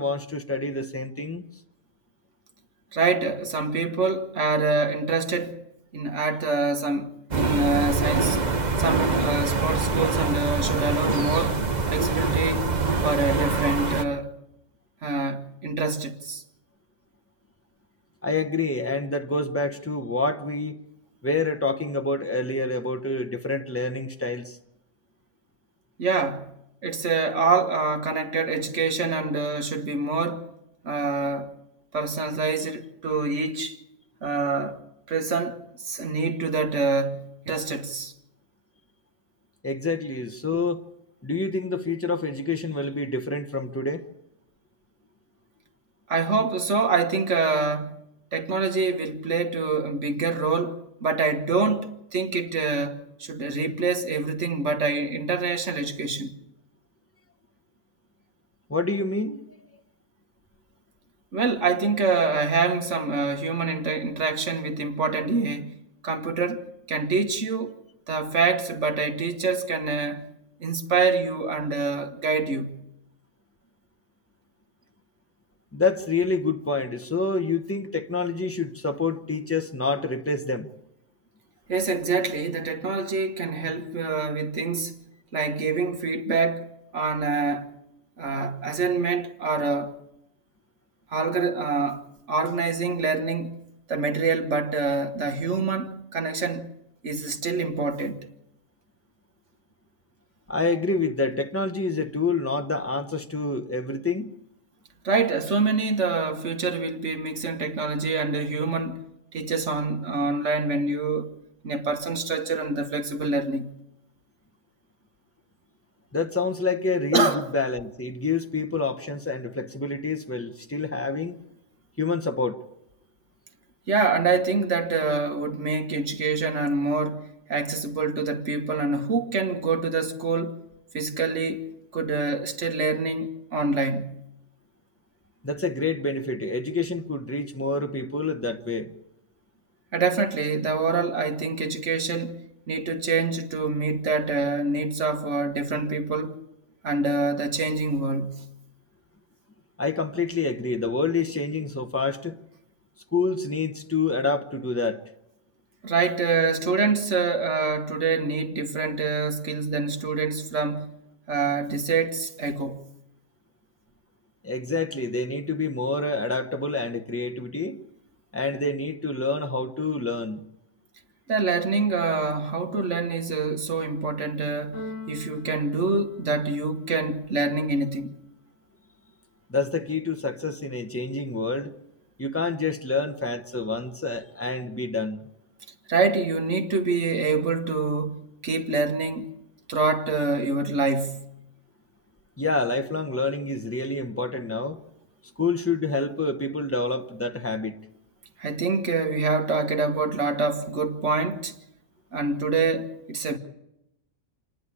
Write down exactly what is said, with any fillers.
wants to study the same things. Right, some people are uh, interested in art, uh, some in uh, science, some uh, sports schools, and uh, should allow more flexibility for uh, different uh, uh, interests. I agree, and that goes back to what we were talking about earlier about uh, different learning styles. Yeah, it's uh, all uh, connected education and uh, should be more uh, personalized to each uh, person's need to that uh, interests. Exactly. So, do you think the future of education will be different from today? I hope so. I think uh, technology will play to a bigger role, but I don't think it uh, should replace everything. But I international education. What do you mean? Well, I think uh, having some uh, human inter- interaction with important a computer can teach you the facts, but uh, teachers can uh, inspire you and uh, guide you. That's really good point. So, you think technology should support teachers, not replace them? Yes, exactly. The technology can help uh, with things like giving feedback on uh, uh, assignment or uh, orga- uh, organizing learning the material, but uh, the human connection is still important. I agree with that. Technology is a tool, not the answers to everything. Right, so many the future will be mixing technology and the human teachers on online when you in a person structure and the flexible learning. That sounds like a really good balance. It gives people options and flexibilities while still having human support. Yeah, and I think that uh, would make education and more accessible to the people and who can go to the school physically could uh, still learning online. That's a great benefit. Education could reach more people that way. Uh, definitely, the overall I think education need to change to meet that uh, needs of uh, different people and uh, the changing world. I completely agree. The world is changing so fast. Schools needs to adapt to do that. Right, uh, students uh, uh, today need different uh, skills than students from uh, decades ago. Exactly. They need to be more adaptable and creativity and they need to learn how to learn. The learning uh, how to learn is uh, so important. Uh, if you can do that, you can learning anything. That's the key to success in a changing world. You can't just learn facts once uh, and be done. Right? You need to be able to keep learning throughout uh, your life. Yeah, lifelong learning is really important now. School should help uh, people develop that habit. I think uh, we have talked about lot of good points, and today it's a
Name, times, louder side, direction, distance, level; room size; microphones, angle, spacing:
voice 1, 0.0-1.4 18.2-20.8 21.2-24.6 39.6-40.8 41.2-44.0 58.7-59.4 75.7-80.7 100.5-104.3 116.1-121.3 122.0-122.6 135.4-138.9 149.8-152.4 153.1-155.0 164.4-167.8 168.3-170.4 179.5-181.7 182.2-185.2 192.4-194.8 195.4-197.8, left 3 dB, 10° left, 0.8 m, -27 dB
voice 2, 2.9-5.6 5.9-8.4 8.8-11.6 11.9-12.7 13.0-14.4 15.0-16.4 26.0-26.5 26.8-30.4 30.8-31.5 31.9-33.8 34.2-34.8 35.1-38.1 46.1-48.0 48.3-56.3 61.3-65.7 66.0-67.8 68.1-70.3 70.6-72.8 81.7-84.9 85.3-87.7 88.2-89.9 91.1-92.0 92.3-93.6 93.9-96.7 97.0-98.3 105.0-109.0 109.3-111.3 111.6-113.8 117.1-117.4 123.9-130.6 130.9-131.6 131.9-134.2 139.9-146.4 146.8-148.5 155.8-160.9 161.3-162.9 171.3-174.8 175.1-178.1 185.9-189.3 189.7-191.3 198.4-201.6 202.1-203.4, right 4 dB, 65° right, 1.6 m, -26 dB
sound 1, 7.3-14.0, right 3 dB, 35° right, 1.1 m, -24 dB
Keyboard (musical), 174.7-176.8, left 2 dB, 65° left, 4.0 m, -41 dB
26.0 x 10.5 x 9.7 m
omnidirectional pair, 1.4 m